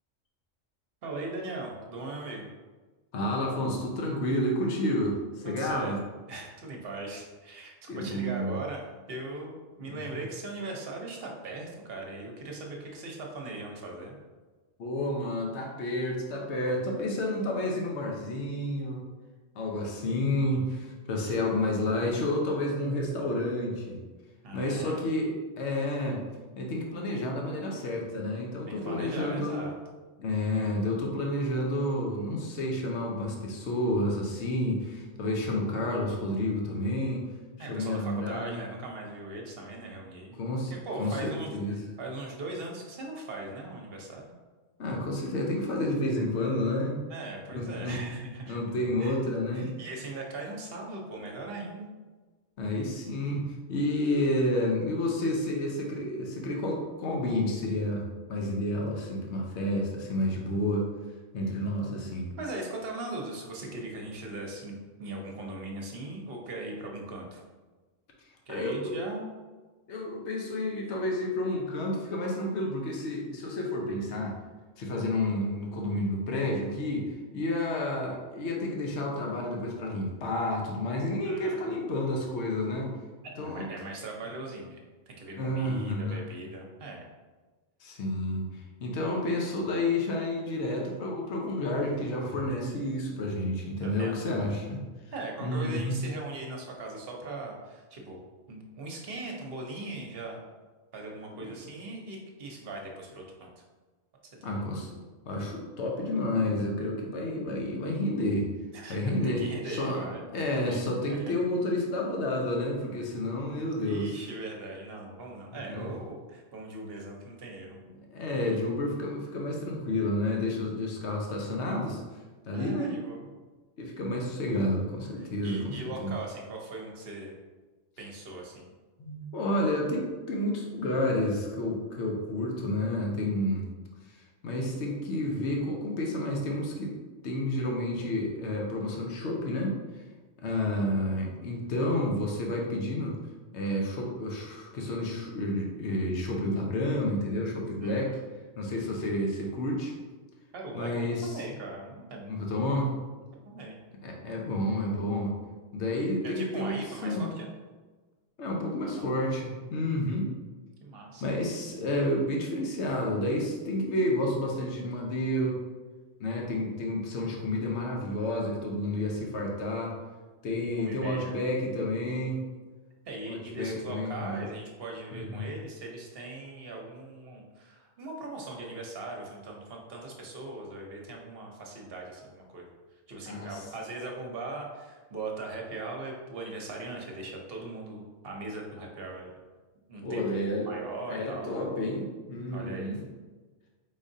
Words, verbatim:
Fala aí, Daniel. Tudo bom, meu amigo? Fala, Afonso, tudo tranquilo e contigo? Tudo certo. Sossegado? Tudo em paz. Que Desculpa te ligar bom. agora. Eu me lembrei que seu aniversário está perto, cara, e eu queria saber o que que você está planejando fazer. Pô, mano, tá perto, tá perto. Tô pensando talvez ir num barzinho, algo assim, pra ser algo mais light, ou talvez num restaurante. Mas só Hum, que é, é, tem que planejar da maneira certa, né? Então eu tem tô que planejar, planejando, exato. é, eu tô planejando, não sei, chamar algumas pessoas assim, talvez chame o Carlos, Rodrigo também, É, o pessoal da chama a faculdade, né? Nai. Nunca mais viu eles também, né? Reunir. Com, Porque, c- pô, com faz uns, certeza. faz uns dois anos que você não faz, né? Um aniversário. Ah, com certeza tem que fazer de vez em quando, né? É, pois é. Não, não tem outra, né? E esse ainda cai num sábado, pô, melhor ainda. Aí sim. E, e você seria, você crê, você crê qual, qual ambiente seria mais ideal, assim, para uma festa, assim, mais de boa, entre nós, assim? Mas é isso que eu tava na dúvida. Se você queria que a gente fizesse em, em algum condomínio assim, ou quer ir pra algum canto. Que Ah, aí a gente eu, já. eu penso em talvez ir para um canto, fica mais tranquilo, porque se, se você for pensar, se fazer num, num condomínio do prédio aqui, ia, ia ter que deixar o trabalho depois para limpar, tudo mais, e ninguém quer ficar limpando as coisas, né? É mais, Então, é mais trabalhosinho mesmo. Tem que ver comida, aham, bebida. É. sim. Então eu penso daí já ir direto para algum lugar que já fornece isso pra gente, entendeu? O que você acha? É, qualquer coisa a gente se Uhum. reúne aí na sua casa só pra, tipo, um um esquenta, um bolinho e já fazer alguma coisa assim e, e vai depois pro outro canto. Pode ser Ah, também. cons- acho top demais. Eu creio que vai, vai, vai render. Vai Tem que render. render, Só, vai. é, só tem que ter o motorista da rodada, né? Porque senão, meu Deus. Ixi, verdade. Não, não vamos não. É, É, ou vamos de Uberzão que não tem erro. é, de Uber fica, fica mais tranquilo, né? Deixa, os deixa os carros estacionados ali, É, né? de boa. E fica mais sossegado, com certeza, E, com e certeza. local, assim, qual foi um que você pensou, assim? Olha, tem, tem muitos lugares que eu, que eu curto, né? Tem. Mas tem que ver qual compensa mais. Tem uns que tem geralmente é, promoção de shopping, né? Ah, então você vai pedindo é, cho- ch- questão de, ch- de, de chopp da Brahma, entendeu? Chopp Black. Hum. Não sei se você, você curte, Cara, o Black eu nunca tomei, mas cara. Não lembro. nunca tomou? Nunca tomei. É, é bom, é bom. Daí É tem, tipo tem uma I P A mais opção. forte, é? É um pouco mais Caramba, forte. Uhum. que massa. Mas é bem diferenciado. Daí você tem que ver. Eu gosto bastante de Madeiro, né? Tem, tem opção de comida maravilhosa que todo mundo ia se fartar. Tem, tem o Comer, né? Outback também. É, O e, e desses Outback também é locais, a bom. gente pode ver com Uhum. eles se eles têm algum, alguma promoção de aniversário, juntando tan- tantas pessoas, vai ver, tem alguma facilidade, assim, alguma coisa. Tipo assim, al- As- às vezes algum bar bota happy hour pro aniversariante, aí deixa todo mundo, a mesa do happy hour um Pô, daí tempo é, maior e aí é tal. top, hein? Olha aí. Uhum.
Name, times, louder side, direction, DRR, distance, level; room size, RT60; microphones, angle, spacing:
voice 1, 1.0-2.4 5.4-6.0 6.3-14.2 24.4-25.0 28.7-29.7 37.6-40.4 40.7-41.6 42.0-44.4 47.1-48.6 49.0-49.2 49.5-51.9 62.4-67.4 68.5-69.3 81.2-81.6 83.2-87.0 93.8-94.5 95.1-98.2 98.5-100.4 100.9-103.5 104.2-104.5 108.7-110.2 110.7-110.8 111.1-111.2 113.8-117.8 122.5-123.3 125.2-127.3 128.0-128.7 147.8-148.2 150.5-152.3 153.4-153.8 156.2-157.5 158.9-159.1 160.8-161.2 170.8-171.4 173.1-182.7 183.1-189.3 189.9-191.6 192.5-193.0, right 2 dB, 60° right, 0 dB, 1.0 m, -39 dB
voice 2, 3.1-6.0 7.9-8.6 9.8-10.1 14.8-19.0 19.5-24.0 24.5-25.3 25.6-26.2 26.6-29.6 30.2-37.2 37.6-38.6 40.4-41.8 44.8-46.9 47.5-48.0 48.5-49.7 52.6-53.4 53.7-60.9 61.3-62.3 68.5-69.0 69.9-74.4 74.8-82.9 83.4-83.7 85.3-86.2 87.8-88.5 88.8-94.8 95.4-96.0 101.4-101.5 104.4-104.9 105.3-108.5 108.9-110.1 110.3-114.1 115.5-115.9 118.1-122.0 122.5-122.9 123.8-126.1 129.0-133.6 134.4-136.9 137.2-139.8 140.4-143.2 143.5-148.2 148.6-149.9 150.7-151.4 152.3-152.9 154.0-155.3 155.7-156.7 157.0-157.3 158.4-160.3 161.2-165.6 166.2-169.9 170.4-172.4 173.3-174.4 175.1-175.5 183.3-183.7 190.0-190.7 191.1-193.0, left 1 dB, 70° left, 0 dB, 1.0 m, -30 dB
4.8 x 3.8 x 2.7 m, 1.3 s
omnidirectional pair, 1.2 m